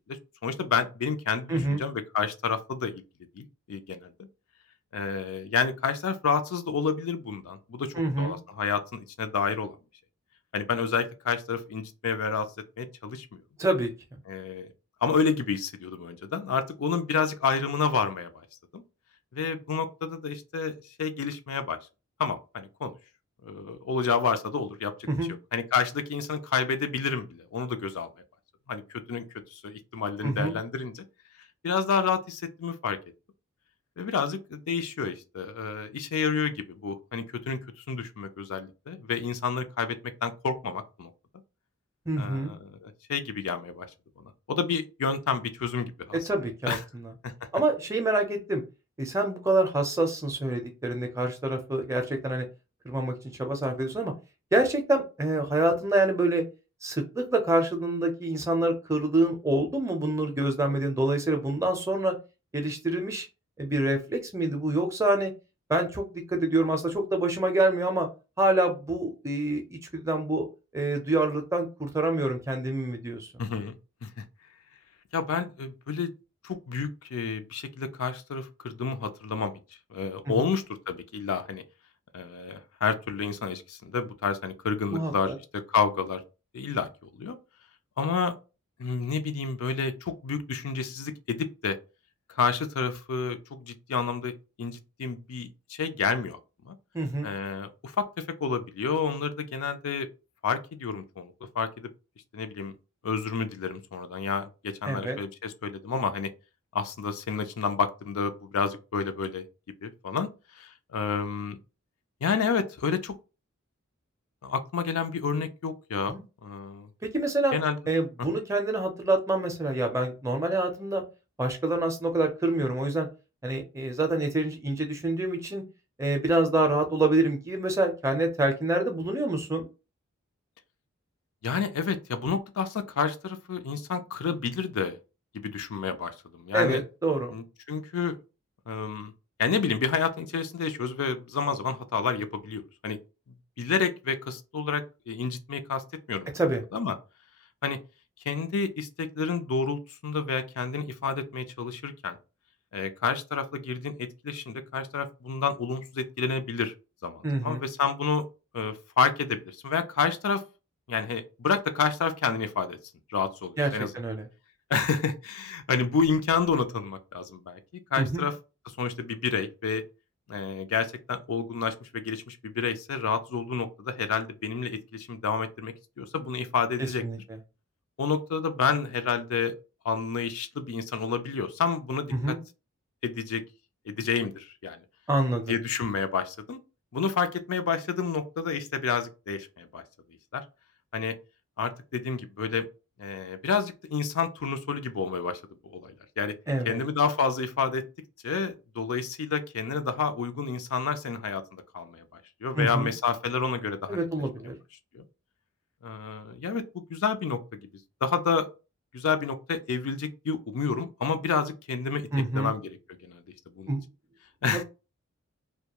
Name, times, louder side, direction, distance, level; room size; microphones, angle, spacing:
voice 1, 0.4-3.0 3.3-4.1 4.9-9.8 10.5-12.5 12.8-13.4 14.3-14.7 15.0-18.3 18.7-18.8 19.3-21.8 22.2-23.0 23.4-24.9 25.5-28.1 28.7-28.8 29.1-29.2 29.5-30.9 31.6-33.0 34.0-37.6 37.9-41.1 42.2-43.9 44.2-46.2 46.7-46.8 47.2-47.3 73.4-73.8 74.0-74.2 75.1-76.1 76.4-79.5 79.9-81.6 82.1-85.3 85.7-86.2 86.5-87.4 88.0-88.3 88.8-91.8 92.3-94.3 94.6-96.4 96.7-96.8 97.2-98.1 98.4-100.1 100.4-101.9 102.3-102.7 103.0-106.3 106.7-109.4 109.8-110.3 110.6-111.6 112.2-113.2 114.4-116.2 116.4-116.9 117.5-117.8 118.2-118.3 131.4-135.0 135.4-136.8 137.3-138.1 138.7-139.1 139.4-143.0 143.6-145.8 146.1-146.3 146.7-147.0 147.6-147.8 148.3-152.2 152.7-156.7 157.0-158.2 158.5-160.4 160.9-162.8 163.1-163.9 164.7-167.6 167.9-168.3 168.8-169.8 170.3-177.0 178.0-179.5 179.8-182.4 183.0-183.4 183.9-184.8 185.5-186.6 186.9-189.8 190.3-190.4 190.9-191.1 191.6-192.7 193.0-196.3 196.6-197.8 198.2-204.0 204.9-205.0 205.8-207.6 208.0-208.5 208.9-212.0 212.3-213.2 213.6-213.7 214.4-214.6, left 6 dB, 90° left, 0.4 m, -29 dB
voice 2, 1.5-1.8 7.9-8.4 13.6-14.2 25.1-25.3 30.2-30.6 42.1-42.5 46.2-47.1 47.5-48.6 49.0-52.5 52.8-54.1 54.5-56.4 56.8-62.1 62.5-63.3 63.6-65.3 65.7-68.1 68.4-70.5 70.7-73.3 80.3-80.5 84.9-85.4 96.9-97.3 104.9-105.2 116.1-116.2 117.0-117.6 117.9-121.0 121.4-123.1 123.4-125.6 126.0-129.7 136.5-137.4 146.3-146.6 157.2-157.6 163.6-164.3 168.0-168.3 176.8-177.4 182.1-182.4 185.1-185.6 196.5-196.8 202.5-202.9 203.9-204.6 212.1-212.5 213.7-213.8 214.5-214.6, right 2 dB, 15° right, 0.4 m, -27 dB
2.2 x 2.2 x 2.9 m
head